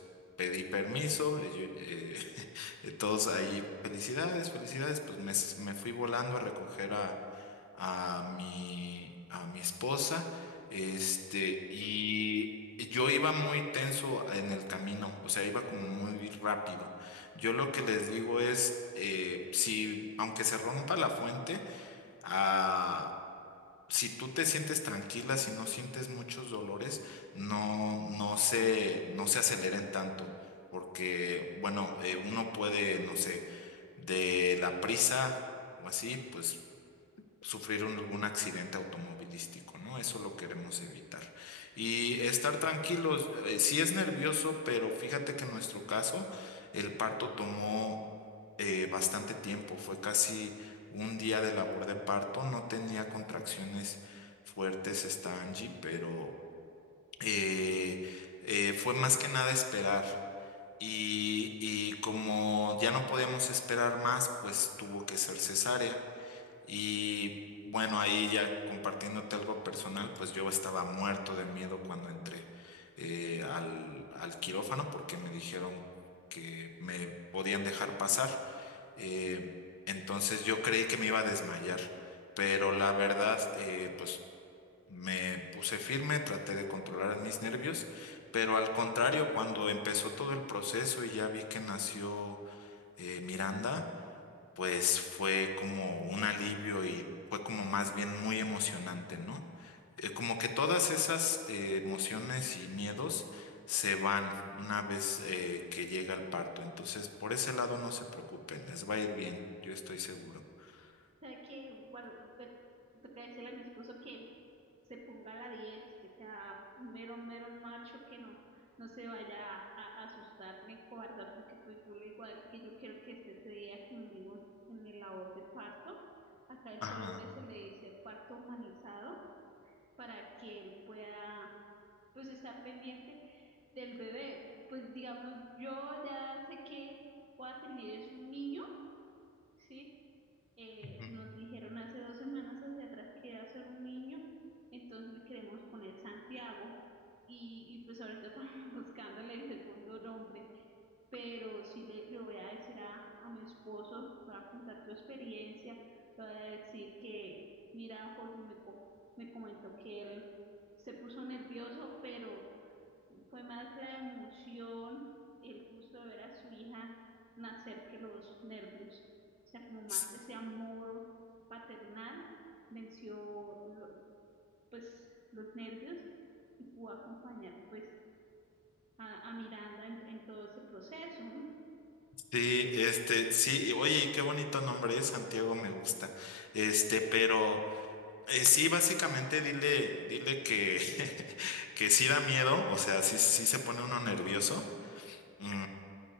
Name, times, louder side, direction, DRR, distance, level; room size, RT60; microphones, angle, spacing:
voice 1, 0.4-12.5 12.8-23.1 23.9-30.3 30.7-35.4 35.8-36.6 37.4-48.0 48.6-54.3 54.6-56.3 57.2-60.2 60.8-67.3 67.7-75.8 76.3-79.5 79.9-81.9 82.4-84.2 84.9-93.8 94.6-97.0 97.3-108.2 108.5-110.9 126.8-127.2 140.8-141.1 169.9-170.0 182.3-187.9 188.3-195.7, left 5 dB, 85° left, 7 dB, 0.6 m, -34 dB
voice 2, 111.2-112.5 113.0-114.2 114.9-124.4 124.7-126.0 126.5-129.2 129.6-131.5 132.1-137.0 137.4-138.7 139.6-139.9 140.6-144.2 144.7-146.7 147.3-150.6 151.1-155.8 156.2-157.4 157.7-158.8 159.2-160.2 160.8-162.4 163.1-165.0 165.4-166.9 167.4-169.0 169.5-171.0 171.5-172.2 172.7-174.0 174.7-175.1 175.3-176.0 176.6-177.9 179.0-181.5, right 1 dB, 30° right, 1 dB, 0.9 m, -47 dB
10.5 x 9.9 x 2.6 m, 2.6 s
head